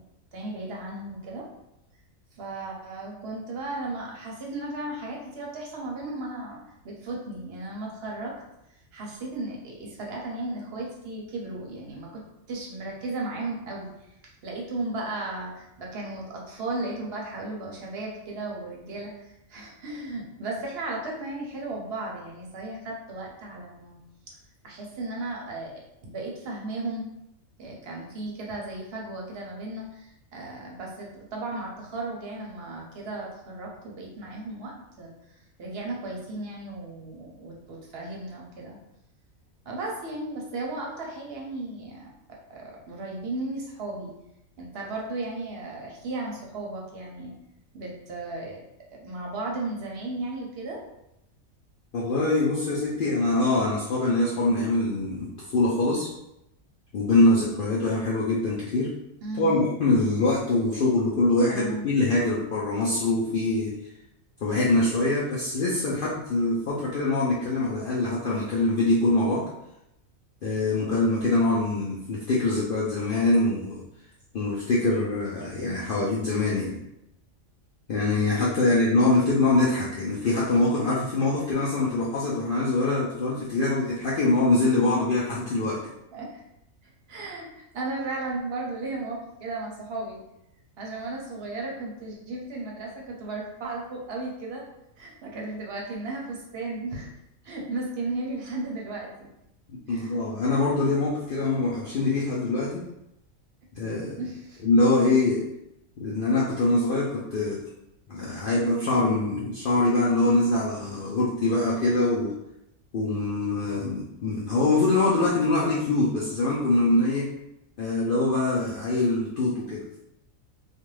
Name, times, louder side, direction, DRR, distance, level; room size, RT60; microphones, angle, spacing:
voice 1, 0.3-1.5 2.3-8.4 8.9-12.2 12.5-13.9 14.2-24.0 24.3-24.4 24.6-25.7 26.0-27.1 27.6-35.1 35.6-38.8 39.7-44.1 44.6-47.3 47.7-48.6 49.0-50.8 59.2-59.7 61.5-61.9 78.6-78.8 86.1-86.5 86.8-90.2 90.8-94.6 95.0-97.1 97.4-99.1 99.9-100.2 104.0-104.6, right 2 dB, 60° right, -2 dB, 0.7 m, -35 dB
voice 2, 51.9-56.1 56.9-58.9 59.4-63.7 64.4-69.4 70.4-73.8 74.3-76.8 77.9-85.8 99.7-102.8 103.7-104.2 104.6-105.4 106.0-107.6 108.1-112.3 112.9-117.3 117.8-119.8, left 2 dB, 70° left, -6 dB, 0.5 m, -24 dB
2.5 x 2.2 x 3.1 m, 0.84 s
omnidirectional pair, 1.4 m